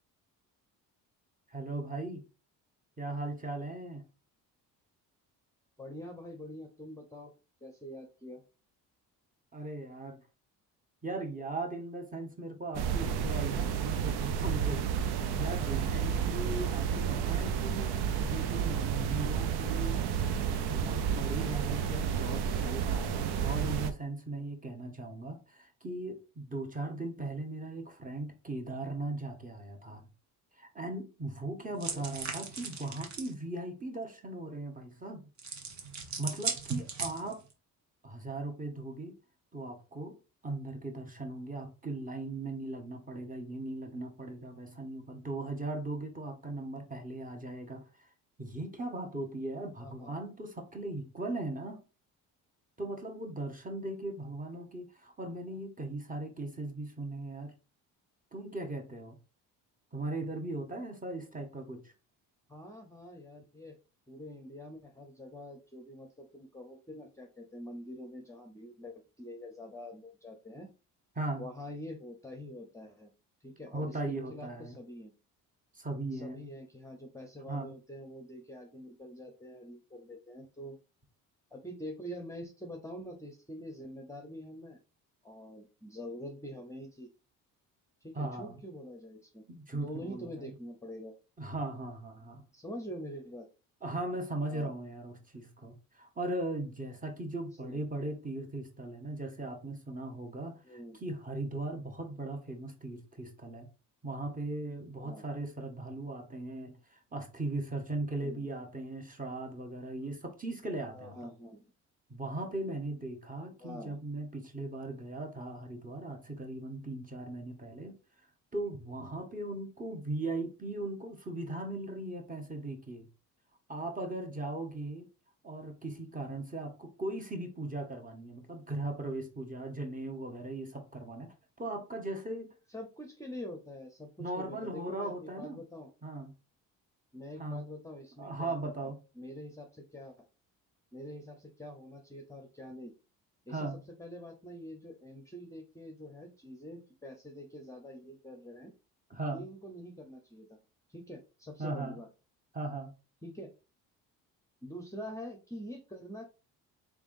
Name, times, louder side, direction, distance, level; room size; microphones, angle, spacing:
voice 1, 1.5-2.2 3.0-4.0 9.5-10.2 11.0-14.8 15.3-20.0 20.5-30.1 30.6-35.3 36.2-37.4 38.0-39.2 39.5-40.1 40.4-48.1 48.4-51.8 52.8-57.5 58.3-59.2 59.9-61.9 71.2-71.5 73.7-74.8 75.7-76.4 77.5-77.7 88.1-88.6 89.5-90.5 91.4-92.4 93.8-103.7 104.0-111.3 112.1-117.9 118.5-123.1 123.7-125.1 125.4-132.5 134.2-135.6 136.0-136.3 137.4-137.6 138.2-139.0 143.5-143.8 149.1-149.4 151.6-152.0 152.5-152.9, right 2 dB, 20° right, 1.1 m, -38 dB
voice 2, 5.8-7.3 7.6-8.4 31.9-32.0 37.2-37.3 49.8-50.2 62.5-63.7 64.1-70.7 71.4-73.1 73.4-74.0 74.3-75.1 76.1-80.8 81.5-84.8 85.2-87.1 88.0-89.4 89.7-91.1 92.5-93.5 94.5-94.7 97.6-97.8 100.6-101.0 105.0-105.2 108.2-108.5 110.9-111.6 113.6-114.0 132.7-135.9 137.1-138.9 139.2-140.2 140.9-142.9 143.5-148.7 149.3-150.6 150.9-152.1 153.2-153.5 154.6-156.3, equal, 5° left, 0.8 m, -45 dB
sound 1, 12.7-23.9, right 7 dB, 70° right, 0.7 m, -31 dB
sound 2, 31.8-33.3 35.4-37.5, right 4 dB, 40° right, 1.2 m, -38 dB
3.6 x 3.4 x 2.6 m
supercardioid pair, 70°, 41 cm